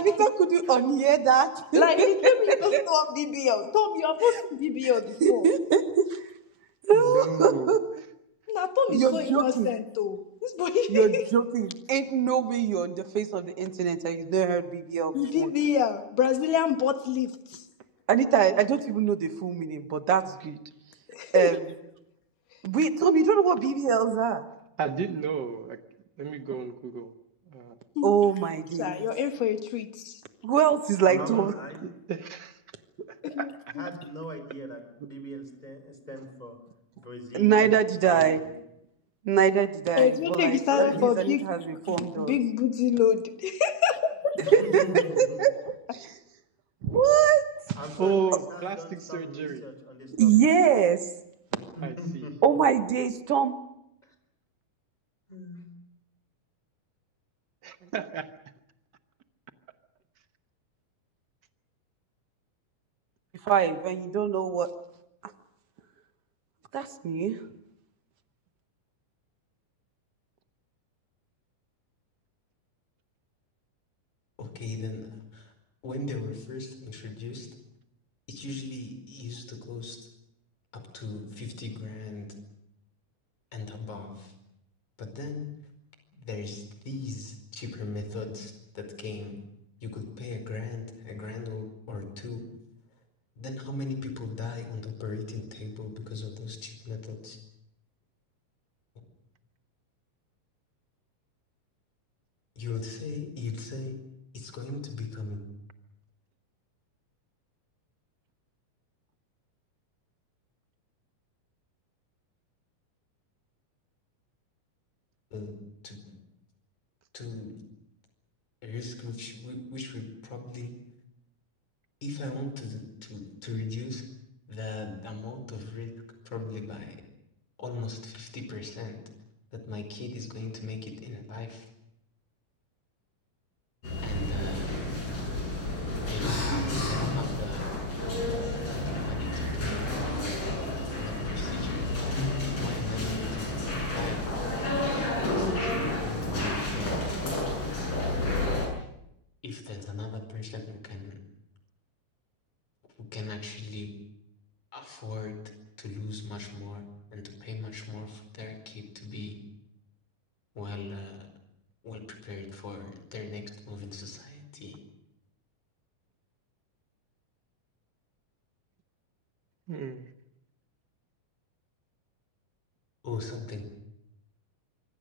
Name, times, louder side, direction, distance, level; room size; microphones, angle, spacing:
voice 1, 0.0-2.8 5.2-6.2 6.9-7.8 8.9-9.7 10.9-15.5 18.1-20.6 21.3-21.6 22.6-24.4 28.0-29.1 30.4-31.5 37.3-38.4 39.3-40.6 41.0-42.4 44.5-44.8 45.2-46.1 46.8-47.4 50.2-51.0 52.4-53.6 63.4-64.7 66.7-67.4, right 7 dB, 55° right, 2.1 m, -23 dB
voice 2, 1.7-5.5 8.5-11.2 15.1-17.6 21.1-21.5 28.0-28.1 28.8-30.2 33.3-33.5 33.8-33.9 40.0-44.4, left 8 dB, 80° left, 3.1 m, -26 dB
voice 3, 6.9-7.7 8.9-9.0 24.8-25.8 26.2-27.1 27.5-27.8 31.8-32.6 33.1-33.5 35.0-35.1 48.0-49.6 51.8-52.3 57.6-58.3 169.7-170.1, right 6 dB, 75° right, 1.0 m, -32 dB
voice 4, 31.0-31.9 33.8-36.6 37.0-38.5 40.7-41.0 44.4-45.4 47.7-50.3 51.5-52.3 54.0-54.1 55.3-55.8, equal, 15° left, 4.3 m, -39 dB
voice 5, 74.4-75.5 75.8-77.5 78.3-80.1 80.7-82.4 83.5-84.3 85.0-85.5 86.1-89.4 89.8-92.4 93.4-97.4 102.6-104.0 104.3-105.4 115.3-115.6 115.8-116.2 117.1-117.6 118.6-120.7 122.0-124.0 124.5-125.9 126.2-127.0 127.6-129.0 129.5-131.7 134.0-134.7 136.1-137.7 138.5-140.5 140.8-141.9 142.6-143.6 143.9-144.2 144.9-147.0 149.4-151.2 153.0-153.9 154.7-155.3 155.8-156.9 157.1-159.4 160.5-161.3 161.8-164.8 173.0-173.6, left 3 dB, 65° left, 6.4 m, -38 dB
sound 1, 133.8-148.7, left 1 dB, 50° left, 8.4 m, -30 dB
25.5 x 25.0 x 6.6 m
omnidirectional pair, 3.7 m